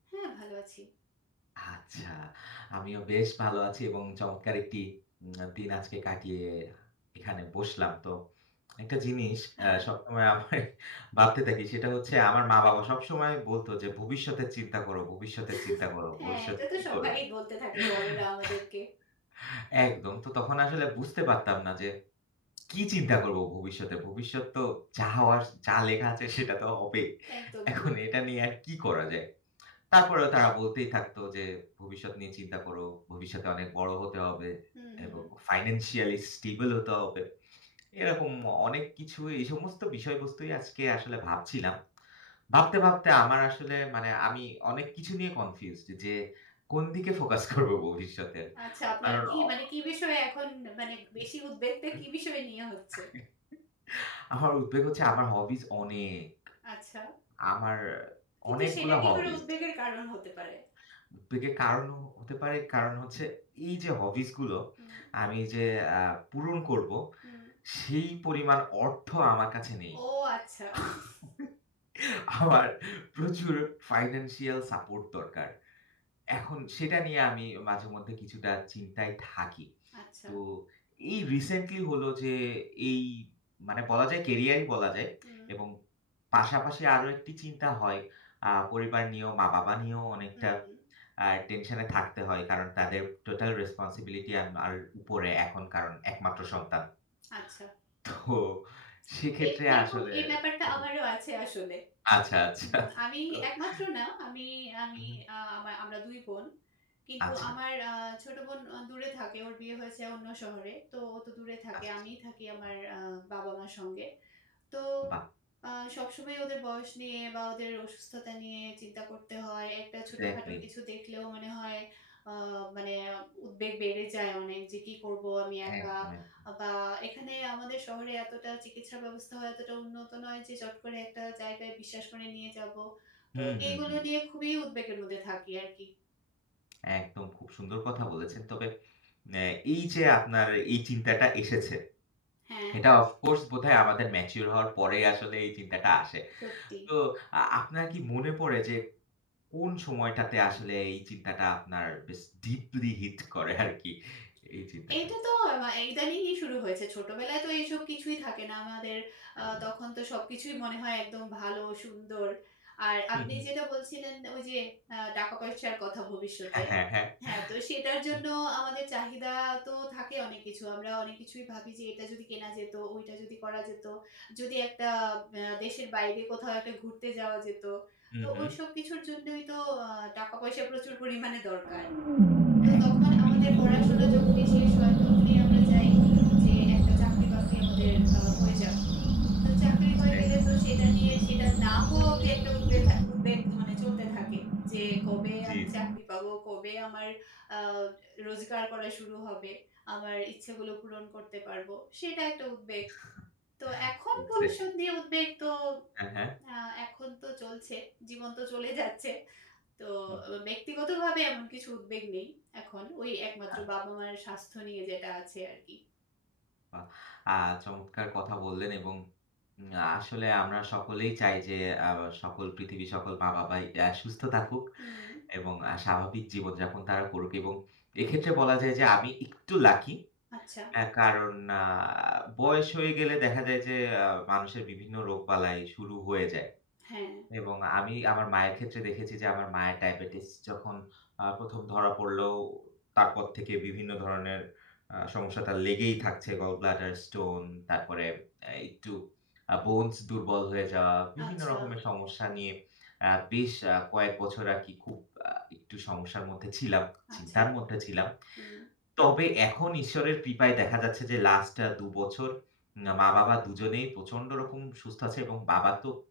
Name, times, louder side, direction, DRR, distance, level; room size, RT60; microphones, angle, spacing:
voice 1, 0.1-0.9 9.6-9.9 15.5-15.8 16.2-18.9 27.3-27.9 34.7-35.3 48.5-53.1 56.6-57.1 58.5-60.6 64.8-65.1 67.2-67.5 69.9-71.1 79.9-80.4 85.2-85.6 90.3-90.8 97.3-97.7 99.4-101.8 102.6-106.5 107.1-114.1 114.7-115.1 115.6-132.9 133.3-135.9 142.4-142.8 146.4-146.9 154.9-162.4 162.6-166.7 167.2-177.8 178.2-181.9 182.6-188.7 189.4-199.6 199.9-202.8 203.6-205.8 206.4-209.5 209.8-215.8 224.8-225.2 230.3-230.7 236.8-237.3 251.2-251.8 257.1-257.5 258.4-258.7, right 1 dB, 15° left, -3 dB, 4.9 m, -37 dB
voice 2, 1.6-4.9 5.2-6.7 7.2-8.2 8.9-16.5 16.9-17.1 17.7-18.6 19.4-21.9 22.7-29.2 29.6-34.6 35.0-37.2 37.9-41.8 42.1-46.2 46.7-49.5 52.9-53.1 53.9-56.3 57.4-58.0 58.4-59.4 60.9-61.0 61.3-64.6 64.9-67.3 67.6-70.0 70.7-71.0 71.4-71.5 71.9-75.5 76.3-79.7 80.3-80.6 81.0-83.3 83.6-85.1 85.5-85.8 86.3-90.6 91.2-96.9 98.0-100.3 102.0-102.9 103.3-103.4 105.1-105.2 107.2-107.3 115.1-115.2 120.2-120.6 125.6-126.2 133.3-134.0 136.8-138.7 139.3-141.8 142.7-148.8 149.5-154.8 163.1-163.3 166.5-167.5 178.1-178.5 182.6-183.3 190.1-190.2 195.5-195.7 202.9-203.1 203.7-203.8 206.0-206.3 210.1-210.2 213.5-213.6 216.7-219.0 219.6-227.6 227.9-229.1 229.5-230.0 230.7-236.4 237.3-240.8 241.2-242.5 243.0-244.4 244.9-248.1 248.4-249.0 249.5-252.5 252.8-254.6 254.9-255.0 255.2-255.3 255.7-256.9 257.1-258.6 259.0-262.3 262.8-266.1, left 3 dB, 60° left, 5 dB, 2.6 m, -30 dB
sound 1, 181.7-196.0, right 3 dB, 35° right, 0.5 m, -25 dB
sound 2, 183.4-193.0, right 1 dB, 5° right, 1.0 m, -29 dB
16.0 x 6.6 x 2.3 m, 0.27 s
head